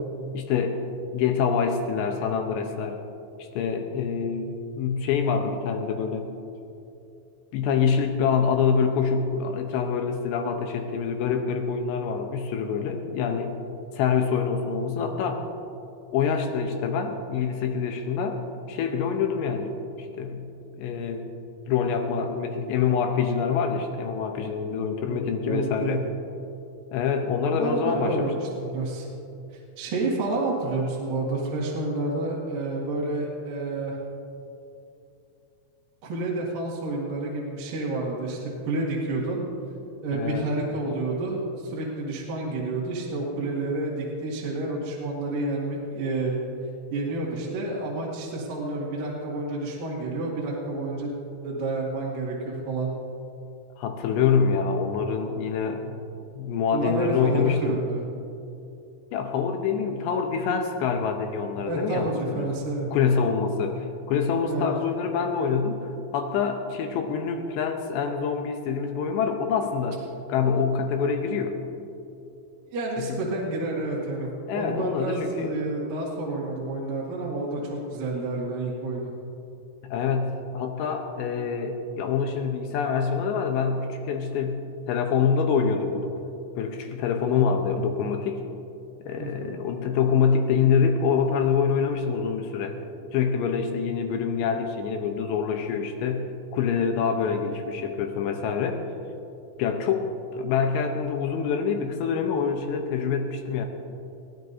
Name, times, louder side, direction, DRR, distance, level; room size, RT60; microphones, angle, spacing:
voice 1, 0.3-0.8 1.1-3.0 3.6-6.3 7.5-13.6 13.9-15.5 16.1-18.4 18.7-21.3 21.7-26.0 26.9-28.3 40.1-40.5 53.8-55.9 56.4-57.8 59.1-62.5 62.9-63.8 64.1-70.0 70.3-71.6 73.1-73.2 74.5-75.5 79.8-86.1 86.6-88.4 89.1-92.8 93.1-98.8 99.6-100.1 100.3-103.7, left 6 dB, 80° left, 4 dB, 2.8 m, -26 dB
voice 2, 25.4-26.0 27.5-29.1 29.8-34.0 36.0-38.4 38.6-39.4 40.0-46.4 46.9-51.2 51.4-52.9 56.7-58.0 61.6-62.9 64.5-64.7 72.7-79.1 89.2-89.6, right 2 dB, 55° right, -4 dB, 3.2 m, -29 dB
22.5 x 16.0 x 2.7 m, 2.7 s
omnidirectional pair, 5.5 m